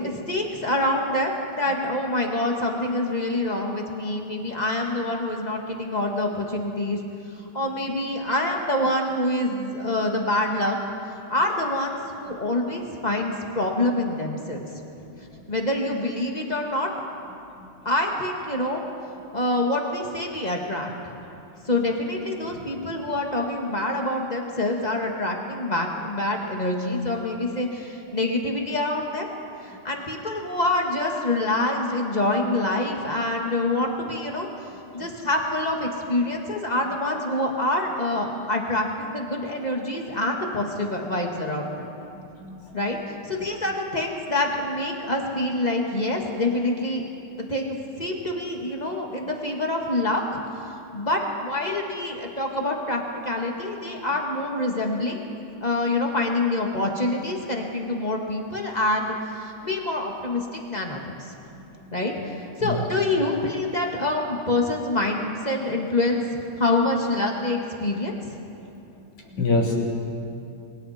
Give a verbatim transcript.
mistakes around them that, oh my god, something is really wrong with me. Maybe I am the one who is not getting all the opportunities, or maybe I am the one who is uh, the bad luck, are the ones who always finds problem in themselves. Whether you believe it or not, I think, you know, uh, what we say we attract. So definitely those people who are talking bad about themselves are attracting bad, bad energies, or maybe say negativity around them. And people who are just relaxed, enjoying life and uh, want to be, you know, just have full of experiences are the ones who are uh, attracting the good energies and the positive vibes around them. Right? So these are the things that make us feel like, yes, definitely the things seem to be, you know, in the favor of luck. But while we talk about practicality, they are more resembling, uh, you know, finding the opportunities, connecting to more people, and be more optimistic than others, right? So, do you believe that a person's mindset influence how much luck they experience? Yes,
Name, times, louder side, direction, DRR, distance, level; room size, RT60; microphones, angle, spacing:
voice 1, 0.0-7.0 7.5-10.8 11.3-12.0 12.2-14.7 15.5-16.9 17.8-18.9 19.3-21.2 21.6-29.3 29.6-34.5 34.9-41.8 42.7-47.0 47.5-55.2 55.6-61.1 61.9-68.1, left 2 dB, 25° left, 1 dB, 1.0 m, -26 dB
voice 2, 42.1-42.8 62.6-62.8 69.3-69.8, left 3 dB, 65° left, -3 dB, 4.5 m, -26 dB
29.0 x 23.0 x 4.3 m, 2.6 s
omnidirectional pair, 3.6 m